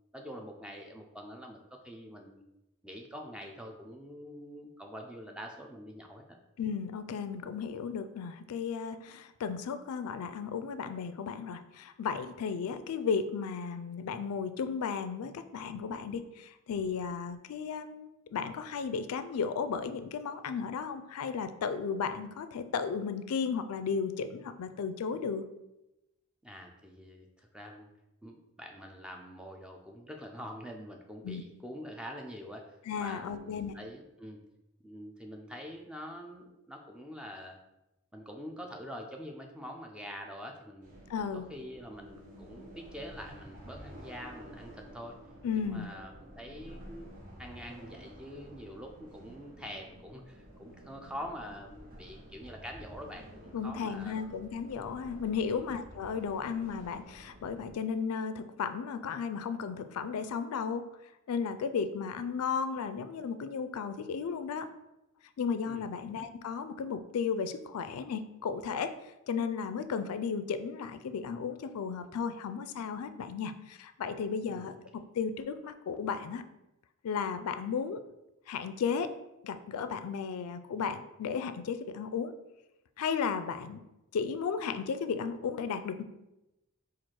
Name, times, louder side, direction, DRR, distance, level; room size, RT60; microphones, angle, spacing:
voice 1, 0.1-2.4 2.8-6.4 26.4-27.9 28.2-32.6 33.0-34.4 34.8-37.6 38.1-40.9 41.3-45.2 45.6-47.1 47.4-54.4 55.5-55.7 65.6-65.8 74.5-74.7 74.9-75.0, equal, 5° right, 2 dB, 0.3 m, -45 dB
voice 2, 6.6-25.4 31.2-31.4 32.9-33.7 41.1-41.5 45.4-45.9 53.5-60.9 61.3-64.7 65.4-74.7 75.1-76.4 77.0-78.0 78.5-79.1 79.4-82.3 83.0-83.8 84.1-86.0, left 6 dB, 85° left, 11 dB, 0.3 m, -34 dB
sound 1, 40.8-57.7, equal, 40° right, 0.9 m, -51 dB
4.5 x 2.4 x 4.3 m, 0.93 s
head